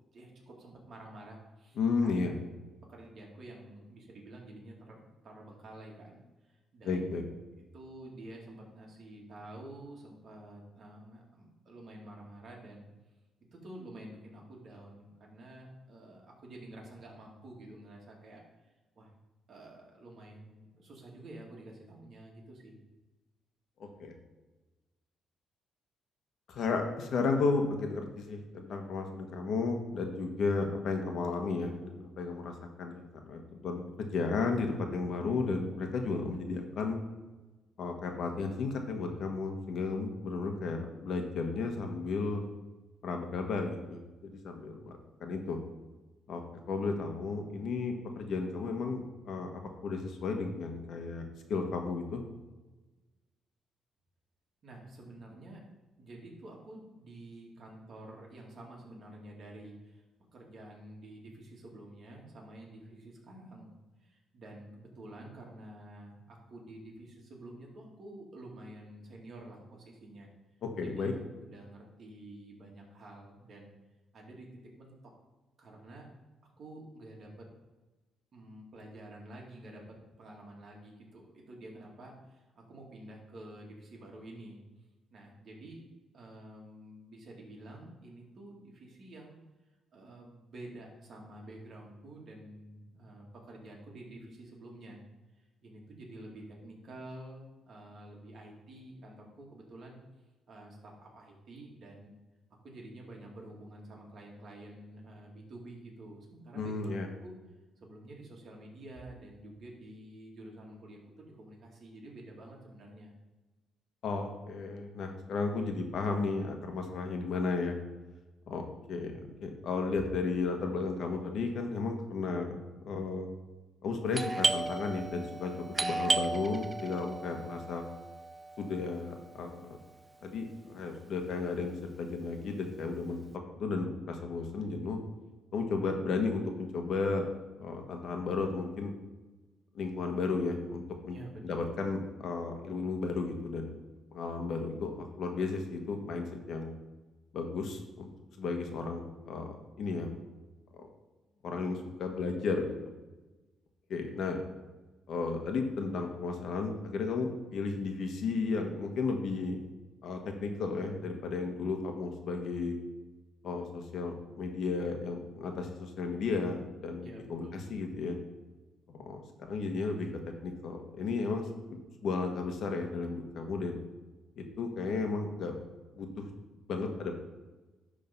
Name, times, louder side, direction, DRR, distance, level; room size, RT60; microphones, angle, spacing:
voice 1, 0.1-2.4 2.9-7.2 7.7-12.9 13.5-18.4 18.9-19.1 19.5-22.8 54.6-55.6 56.0-60.0 60.3-63.7 64.0-70.3 70.8-73.7 74.1-74.5 74.8-75.0 75.6-76.1 76.4-77.5 78.3-84.6 85.1-85.8 86.1-89.4 89.9-95.0 95.4-100.0 100.5-102.1 102.6-106.9 107.2-107.3 107.8-113.1 141.1-141.6 167.0-167.6, right 1 dB, 50° right, -1 dB, 2.4 m, -49 dB
voice 2, 1.8-2.3 6.8-7.2 24.0-24.1 26.5-37.0 37.8-42.4 43.0-45.6 46.3-46.4 46.7-51.2 51.5-52.2 70.6-71.1 106.5-107.1 114.0-117.7 118.5-122.6 122.8-123.3 123.8-127.8 128.6-129.8 130.2-133.3 133.5-135.0 135.5-137.3 137.6-138.9 139.7-141.2 141.4-143.7 144.1-146.7 147.3-148.1 148.4-149.5 149.8-150.1 150.7-150.9 151.4-152.7 153.9-154.4 155.1-159.6 160.0-162.8 163.4-168.2 168.9-169.2 169.5-170.1 170.4-171.4 172.0-173.8 174.4-175.6 176.0-176.2 176.7-177.2, left 4 dB, 65° left, 3 dB, 1.3 m, -34 dB
Doorbell, 124.1-129.6, right 3 dB, 20° right, 0.5 m, -34 dB
11.5 x 3.8 x 5.4 m, 1.1 s
cardioid pair, 110°, 0 cm